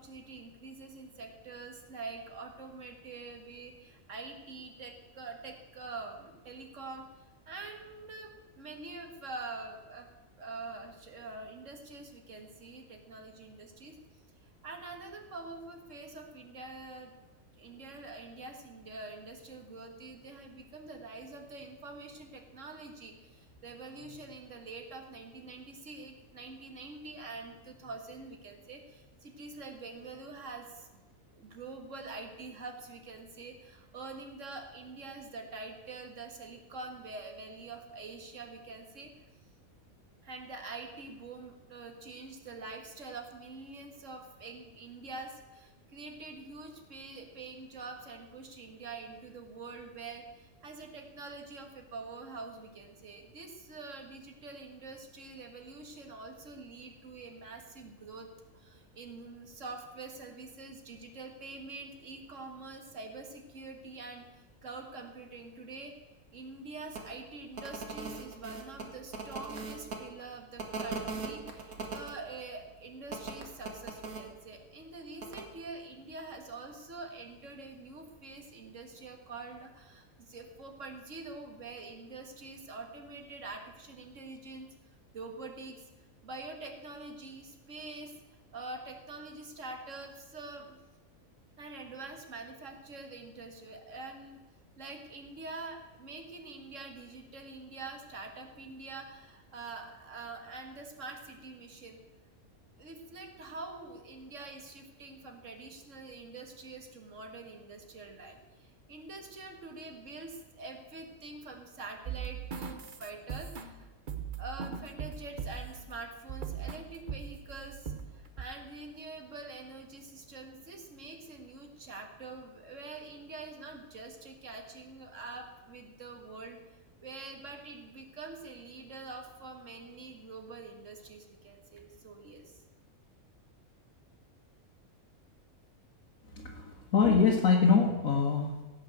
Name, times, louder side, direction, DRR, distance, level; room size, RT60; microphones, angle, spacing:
voice 1, 0.0-10.1 10.4-14.0 14.6-17.2 17.6-31.0 31.3-39.1 40.2-66.0 66.3-85.9 86.2-90.8 91.6-94.4 94.8-102.0 102.8-113.9 114.4-132.6, right 3 dB, 60° right, 4 dB, 2.0 m, -45 dB
sound 1, 66.9-67.0 67.5-70.0 70.6-72.1 73.1-74.2 75.2-75.4, right 4 dB, 85° right, 2.1 m, -39 dB
sound 2, 112.0-115.8 116.3-116.8 117.1-118.0 118.4-118.5, right 7 dB, 40° right, 1.0 m, -39 dB
voice 2, 136.3-138.6, left 5 dB, 75° left, -2 dB, 1.8 m, -25 dB
16.5 x 5.7 x 7.7 m, 1.2 s
omnidirectional pair, 1.5 m